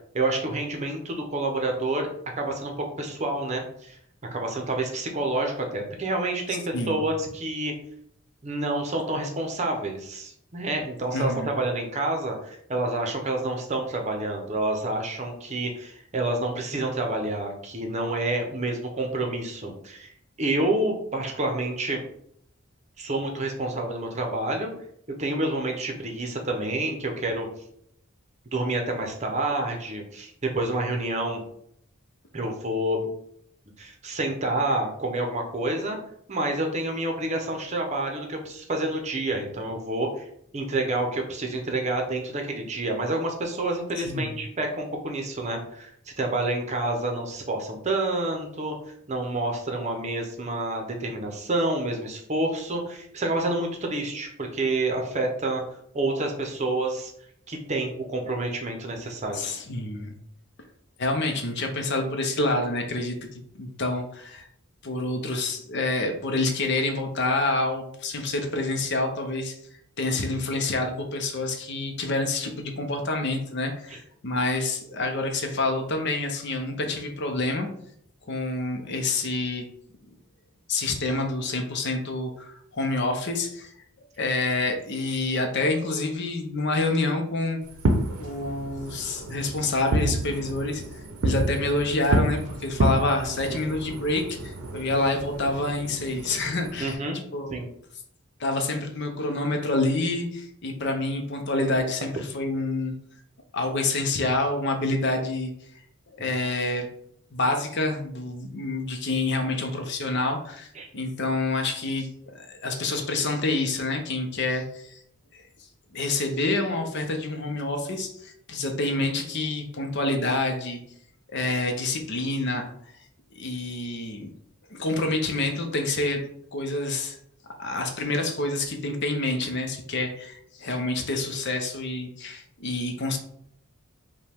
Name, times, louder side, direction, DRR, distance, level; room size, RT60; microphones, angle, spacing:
voice 1, 0.1-2.1 2.4-4.0 4.3-7.7 8.4-20.1 20.4-22.0 23.0-24.7 25.2-27.5 28.5-31.4 32.3-33.1 33.8-36.0 36.3-40.3 40.5-55.6 55.9-57.1 57.5-59.4 73.9-74.0 93.5-93.6 96.8-97.2 97.5-97.7 110.8-110.9, right 2 dB, 30° right, 3 dB, 0.7 m, -28 dB
voice 2, 11.1-11.5 44.0-44.4 59.3-60.1 61.0-64.5 64.8-69.6 70.0-77.7 78.3-79.6 80.7-83.7 84.2-87.6 88.2-97.0 97.3-97.6 98.4-102.9 103.5-105.5 106.2-106.9 107.3-112.1 112.3-115.0 115.3-115.5 115.9-120.8 121.3-122.7 123.3-124.3 124.7-126.2 126.5-127.2 127.6-133.2, left 2 dB, 55° left, 4 dB, 0.7 m, -27 dB
Fireworks, 87.7-96.9, right 1 dB, 85° right, 0.6 m, -29 dB
5.3 x 2.3 x 3.4 m, 0.70 s
head